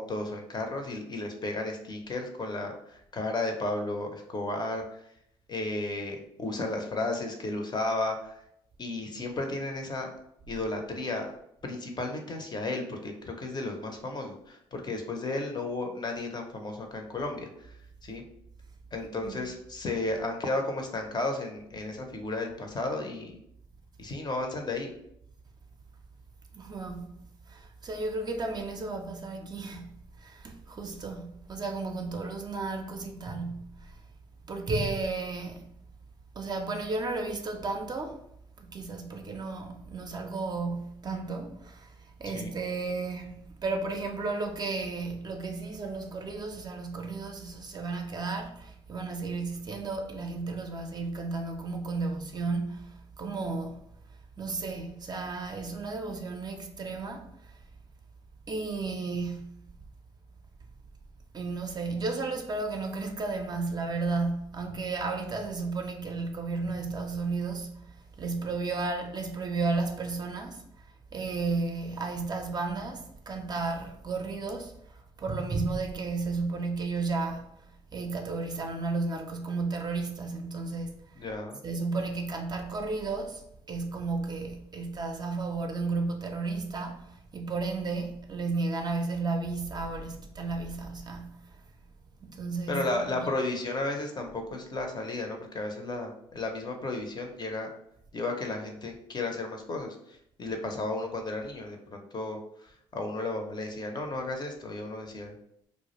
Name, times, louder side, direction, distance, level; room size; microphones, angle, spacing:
voice 1, 0.0-5.0 5.5-8.4 8.8-10.1 10.5-11.3 11.6-18.2 18.9-23.4 24.0-24.9 42.2-42.6 81.2-81.6 92.7-97.7 98.1-105.4, left 2 dB, 35° left, 0.6 m, -33 dB
voice 2, 26.5-27.2 27.5-34.0 34.5-35.7 36.4-38.2 38.6-53.9 54.4-57.5 58.5-59.6 61.3-70.6 71.1-81.2 81.6-83.4 83.7-91.6 92.2-93.3, right 3 dB, 35° right, 0.4 m, -33 dB
2.3 x 2.0 x 2.9 m
hypercardioid pair, 55°, 13 cm